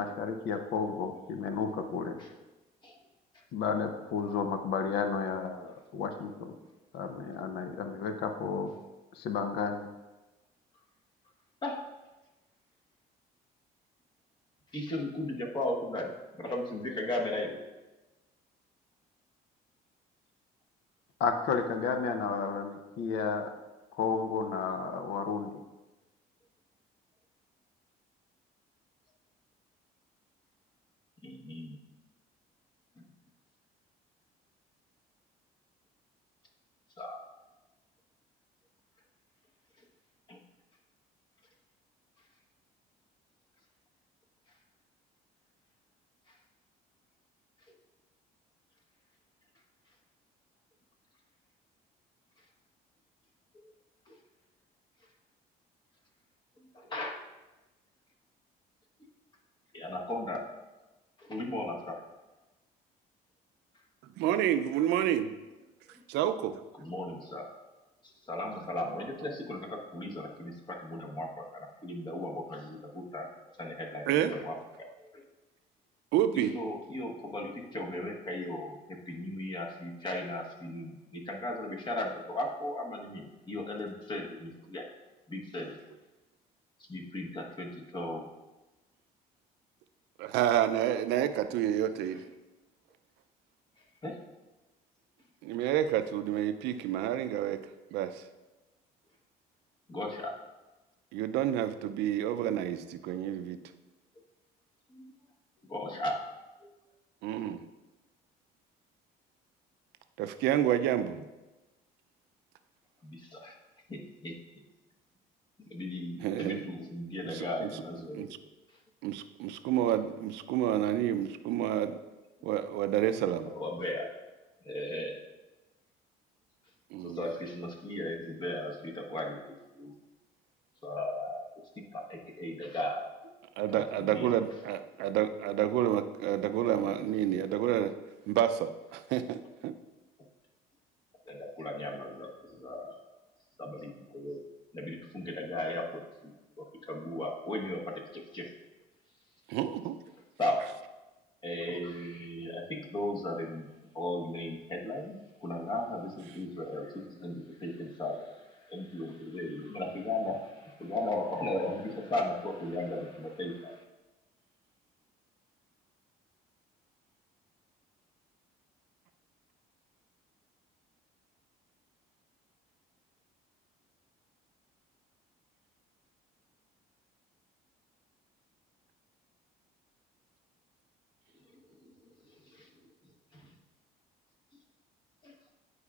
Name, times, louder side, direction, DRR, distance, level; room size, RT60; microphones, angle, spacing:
voice 1, 0.0-2.2 3.5-6.5 6.9-8.7 9.1-9.9 21.2-23.5 23.9-25.5, left 5 dB, 80° left, 7 dB, 0.7 m, -32 dB
voice 2, 14.7-17.6 31.2-31.8 37.0-37.2 40.3-40.4 47.7-47.8 54.1-54.2 56.6-57.2 59.7-60.4 61.2-62.0 65.9-66.0 66.7-67.5 68.0-73.3 73.6-75.2 76.3-84.9 85.3-85.8 86.9-88.3 92.1-92.2 94.0-94.2 99.9-100.3 104.9-105.1 105.6-106.2 106.6-106.7 113.0-113.5 113.9-114.3 115.7-118.3 123.4-124.1 124.6-125.2 127.0-129.9 130.8-131.5 131.8-133.1 133.7-134.3 141.3-142.9 143.6-144.4 144.7-148.5 150.4-150.7 151.4-153.7 153.9-163.8 181.8-181.9 182.3-182.7 185.2-185.3, left 1 dB, 25° left, 0 dB, 1.1 m, -37 dB
voice 3, 64.2-65.3 66.1-66.6 74.1-74.3 76.1-76.6 90.2-92.2 95.4-97.6 97.9-98.2 101.1-103.6 107.2-107.6 110.2-111.3 116.2-116.6 117.2-117.7 118.1-118.3 119.0-122.0 122.4-123.5 126.9-127.3 133.6-137.9 138.3-139.7 149.5-150.0 151.7-151.8, right 11 dB, 85° right, 11 dB, 0.4 m, -29 dB
9.8 x 4.8 x 2.4 m, 1.1 s
cardioid pair, 110°, 17 cm